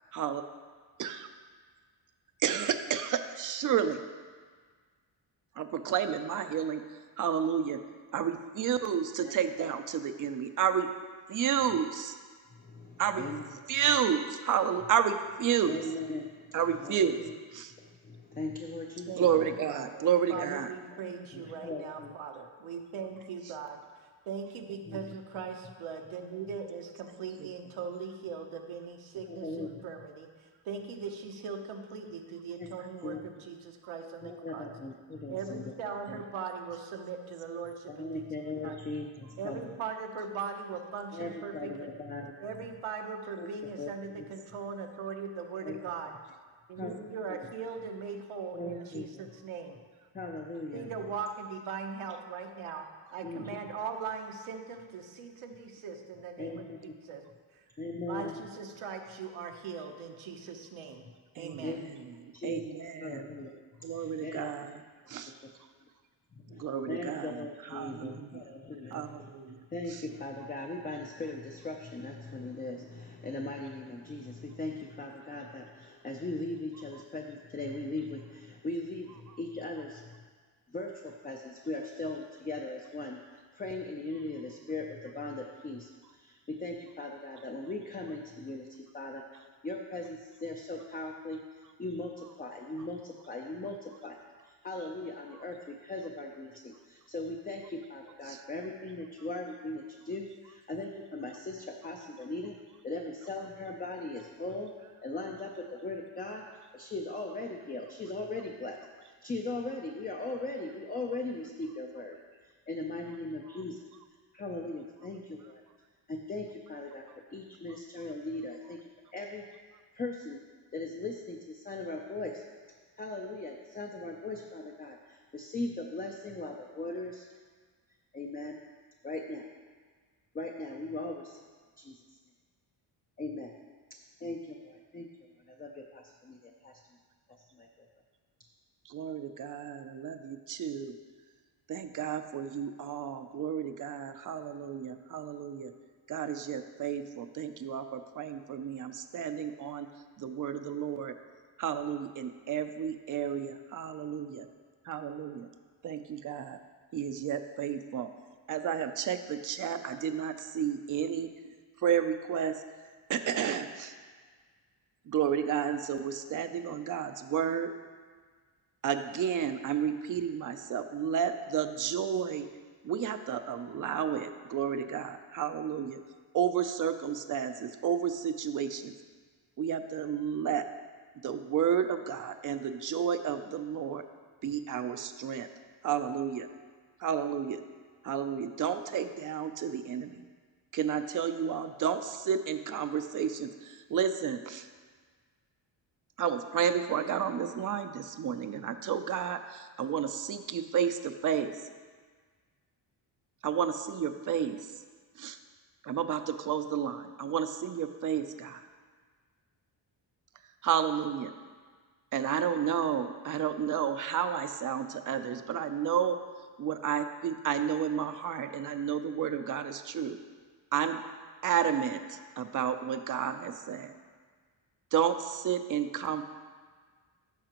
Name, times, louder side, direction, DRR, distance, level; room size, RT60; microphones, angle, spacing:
voice 1, 0.1-0.4 1.0-1.3 2.4-4.0 5.6-6.8 7.2-7.8 8.1-10.9 11.3-12.1 13.0-13.3 13.7-15.8 16.5-17.2 17.5-17.7 19.2-20.7 61.4-61.7 62.4-63.2 63.8-64.7 65.1-65.2 66.5-67.4 67.7-68.4 68.9-69.6 98.3-98.4 138.9-140.9 141.7-145.7 146.1-149.9 150.2-151.1 151.6-154.5 154.9-155.5 155.8-156.6 156.9-158.1 158.5-161.3 161.8-162.5 163.1-163.9 165.1-167.7 168.8-172.5 172.8-176.0 176.3-178.9 179.6-180.6 181.2-184.0 184.4-185.5 185.8-186.5 187.0-187.6 188.0-190.1 190.7-194.6 196.2-201.5 203.4-204.6 205.2-205.4 205.8-208.6 210.6-211.3 212.1-216.2 216.6-220.2 220.7-221.0 221.4-222.0 222.4-223.9 224.9-226.2, right 8 dB, 45° right, 9 dB, 0.5 m, -31 dB
voice 2, 12.6-13.6 15.7-17.4 17.8-19.4 20.4-20.5 20.9-21.0 21.3-22.2 24.9-25.0 29.3-29.8 32.6-32.8 33.0-33.2 34.2-35.7 37.9-39.8 41.1-42.3 43.4-44.3 45.5-45.8 46.8-47.0 47.3-47.4 48.5-49.3 50.1-50.9 53.2-53.5 56.4-56.8 57.8-58.4 61.6-61.9 62.3-62.7 63.0-63.6 63.9-64.5 65.0-65.2 66.4-69.3 69.7-80.1 80.7-83.2 83.5-88.7 88.9-89.2 89.6-91.4 91.8-94.2 94.4-102.5 102.8-104.7 105.0-106.4 106.7-112.2 112.7-113.8 114.3-115.6 116.1-117.0 117.3-119.4 119.9-120.4 120.7-122.4 123.0-127.3 128.1-128.6 129.0-129.5 130.3-131.4 131.8-132.0 133.2-133.5 134.2-135.1 135.5-136.7 137.5-137.9, left 2 dB, 20° left, 1 dB, 0.4 m, -39 dB
voice 3, 19.1-23.8 24.3-34.7 35.3-38.1 38.6-38.7 39.4-41.7 42.4-46.1 46.7-49.8 50.7-52.9 53.1-57.2 58.1-61.0 61.4-61.8, right 6 dB, 85° right, 4 dB, 0.9 m, -40 dB
14.0 x 5.8 x 2.9 m, 1.5 s
wide cardioid pair, 155°, 47 cm